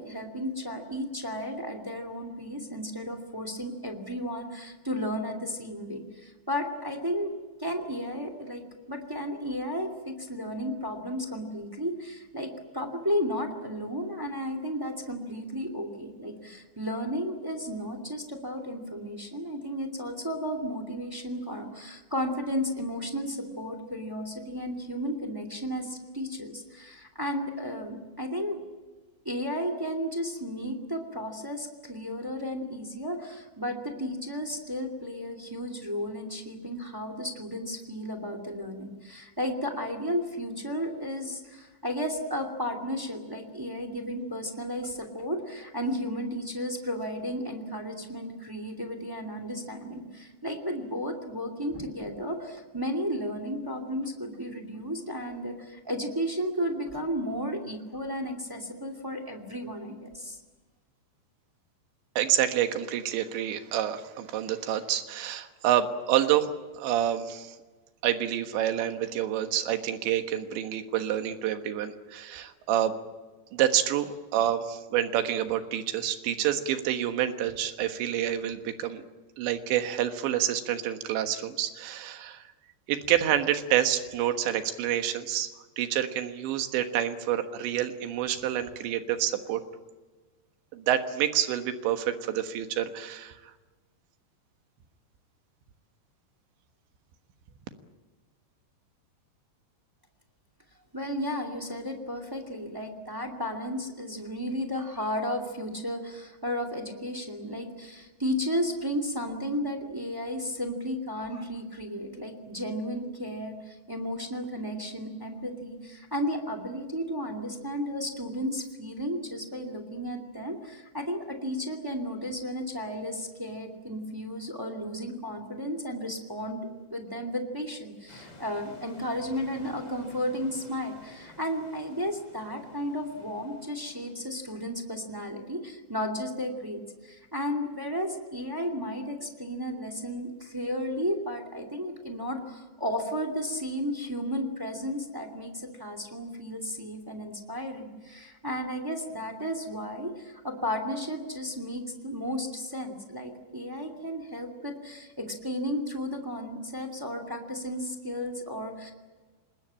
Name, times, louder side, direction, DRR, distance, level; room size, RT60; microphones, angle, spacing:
voice 1, 0.0-7.3 7.6-28.6 29.2-60.4 100.9-158.9, equal, 10° right, 6 dB, 1.1 m, -33 dB
voice 2, 62.2-67.6 68.0-72.9 73.5-79.1 79.4-82.4 82.9-85.5 85.8-89.6 90.7-93.4, right 11 dB, 85° right, 7 dB, 3.7 m, -28 dB
rough inconsistent waves, 128.1-134.4, left 2 dB, 25° left, 4.6 m, -53 dB
26.5 x 20.5 x 8.9 m, 1.3 s
omnidirectional pair, 5.1 m